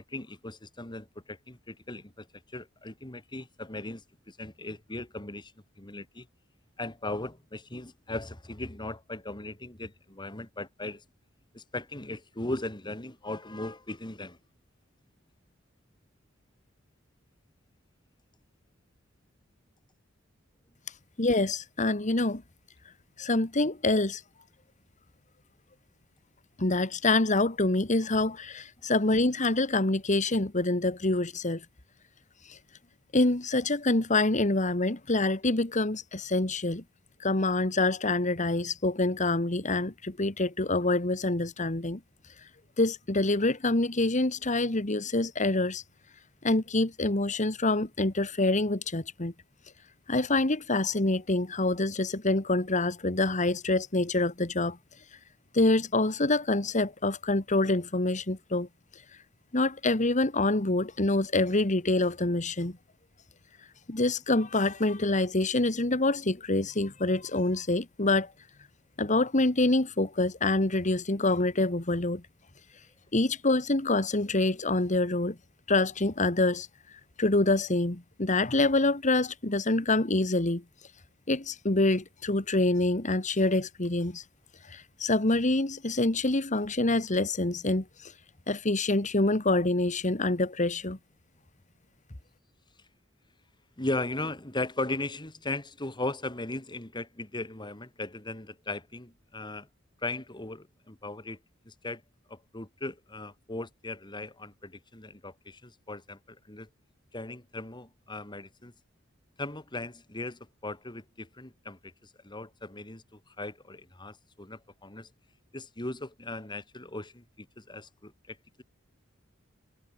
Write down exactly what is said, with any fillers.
monitoring ecosystems and protecting critical infrastructure. Ultimately, submarines represent a rare combination of humility and power. Machines have succeeded not by dominating their environment but by res- respecting its rules and learning how to move within them. Yes, and you know, something else that stands out to me is how submarines handle communication within the crew itself. In such a confined environment, clarity becomes essential. Commands are standardized, spoken calmly, and repeated to avoid misunderstanding. This deliberate communication style reduces errors and keeps emotions from interfering with judgment. I find it fascinating how this discipline contrasts with the high stress nature of the job. There's also the concept of controlled information flow. Not everyone on board knows every detail of the mission. This compartmentalization isn't about secrecy for its own sake, but about maintaining focus and reducing cognitive overload. Each person concentrates on their role, trusting others to do the same. That level of trust doesn't come easily. It's built through training and shared experience. Submarines essentially function as lessons in efficient human coordination under pressure. Yeah, you know, that coordination stands to how submarines interact with their environment rather than the typing, uh, trying to over empower it. Instead of brute uh, force, they rely on predictions and adaptations. For example, understanding thermo uh, medicines, thermoclines, layers of water with different temperatures allowed submarines to hide or enhance sonar performance. This use of uh, natural ocean features as cru- tactical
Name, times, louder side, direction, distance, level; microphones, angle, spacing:
voice 1, 0.0-6.3 6.8-11.0 11.5-14.4 93.8-99.7 100.0-101.4 101.7-102.0 102.3-106.7 107.1-108.7 109.4-115.1 115.5-118.6, left 2 dB, 25° left, 2.6 m, -38 dB
voice 2, 21.2-22.4 23.2-24.2 26.6-31.6 32.5-32.6 33.1-36.8 37.2-42.0 42.8-45.8 46.4-49.3 50.1-54.8 55.5-58.7 59.5-62.8 63.9-68.3 69.0-72.2 73.1-75.4 75.7-76.7 77.2-80.6 81.3-84.2 84.7-88.1 88.5-91.0, left 2 dB, 40° left, 1.9 m, -26 dB
head